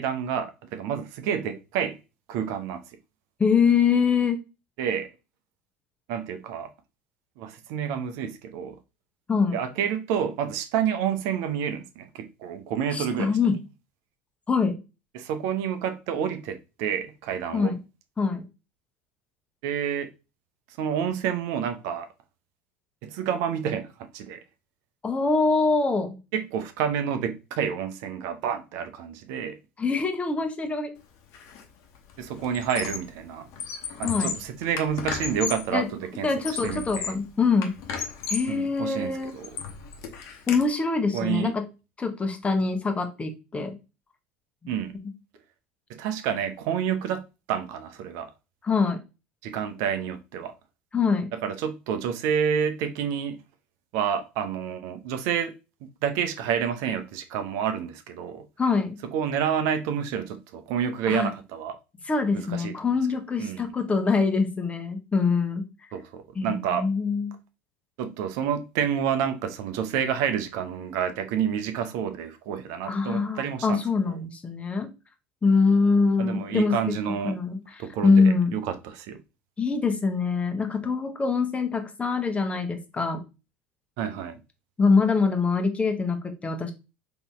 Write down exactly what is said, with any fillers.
段がてかまずすげえでっかい空間なんですよ。へえ。でなんていうか説明がむずいですけど、はい、で開けるとまず下に温泉が見えるんですね。結構ごメートルぐらい下に。はい。でそこに向かって降りてって階段を。はい。はい、でその温泉もなんか鉄釜みたいな感じで。お結構深めのでっかい温泉がバンってある感じで、えー、面白い。でそこに入るみたいな、はい、ちょっと説明が難しいんでよかったら後で検索してみて、ちょっとちょっとわかんない、うん、へえ、欲しいんですけど面白いですね。ここなんかちょっと下に下がっていって、うんで確かね混浴だったんかなそれが、はい、時間帯によっては、はい、だからちょっと女性的にはあの女性だけしか入れませんよって時間もあるんですけど、はい、そこを狙わないとむしろちょっと混浴が嫌な方は難しいと思うんですけど。そうですね、混浴したことないですね、うんうん、そうそうなんか、ちょっとその点はなんかその女性が入る時間が逆に短そうで不公平だなと思ったりもしたんですけど。ああ、そうなんですね。うーんでもいい感じのところで良かったですよ、うん、いいですね。なんか東北温泉たくさんあるじゃないですか。はいはい、まだまだ回りきれてなくって私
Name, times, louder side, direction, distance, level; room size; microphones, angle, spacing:
voice 1, 0.0-2.0 2.3-2.8 4.8-5.1 6.1-6.7 7.4-8.8 9.5-13.3 15.1-17.7 19.6-20.1 20.8-22.1 23.0-24.4 26.3-29.6 32.2-33.5 34.0-36.3 36.6-37.1 38.5-39.5 41.1-41.5 44.7-44.9 45.9-47.2 47.5-48.3 49.4-50.5 51.4-53.4 53.9-55.5 55.8-58.5 59.1-61.8 62.3-62.7 63.4-63.7 65.9-66.9 68.0-73.8 74.1-74.2 76.2-77.4 77.8-79.2 84.0-84.4, right 8 dB, 65° right, 0.6 m, -29 dB
voice 2, 3.4-4.4 9.3-9.6 12.9-13.6 14.5-14.8 17.5-17.8 18.2-18.4 25.0-26.2 29.8-30.9 34.0-34.4 35.7-35.9 36.2-37.8 38.3-39.4 40.5-41.7 42.0-43.8 48.6-49.0 50.9-51.3 58.6-59.0 61.1-61.3 62.1-65.7 66.3-67.4 72.8-74.9 75.4-77.0 77.2-78.6 79.6-83.2 84.8-86.7, left 4 dB, 20° left, 1.0 m, -24 dB
Squeak, 31.3-31.6 31.9-33.2 33.5-35.7 36.2-37.3 37.6-38.6 39.0-40.6, left 6 dB, 60° left, 1.0 m, -34 dB
3.9 x 3.0 x 3.5 m
hypercardioid pair, 75°, 6 cm